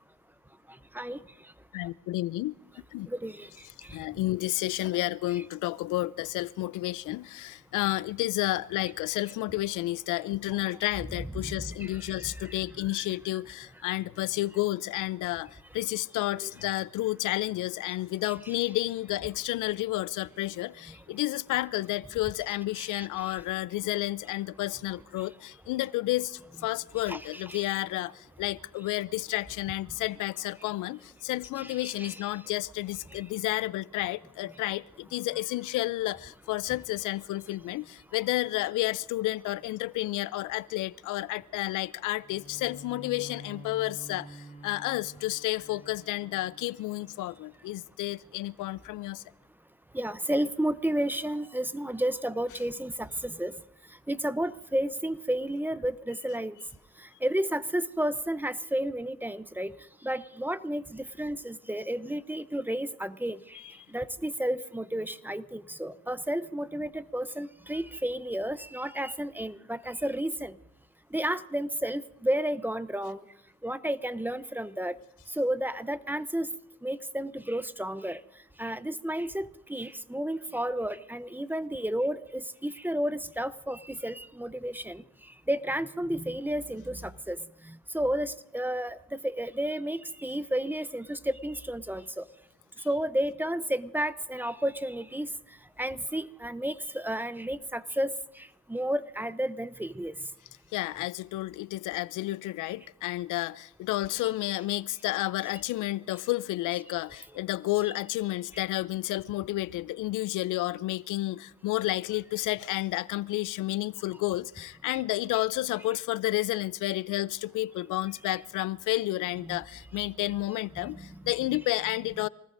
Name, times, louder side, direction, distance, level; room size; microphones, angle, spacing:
voice 1, 1.7-2.5 2.9-3.1 3.9-49.2 63.5-63.7 92.8-92.9 100.7-122.3, left 17 dB, 85° left, 0.5 m, -31 dB
voice 2, 3.1-3.5 3.9-4.0 11.4-12.6 16.4-16.5 18.2-18.3 22.8-23.4 27.1-27.7 31.6-32.2 49.9-53.5 54.1-56.6 57.2-59.7 60.0-63.6 63.9-70.5 71.1-73.2 73.6-75.0 75.4-76.5 76.8-78.2 78.6-85.0 85.5-87.4 87.7-92.2 92.8-95.3 95.8-98.1 98.4-100.1 119.5-119.6 120.8-121.2, right 1 dB, 5° right, 0.7 m, -32 dB
Bowed string instrument, 42.2-47.7, left 1 dB, 25° left, 7.0 m, -48 dB
27.0 x 19.5 x 2.6 m
cardioid pair, 90°, 30 cm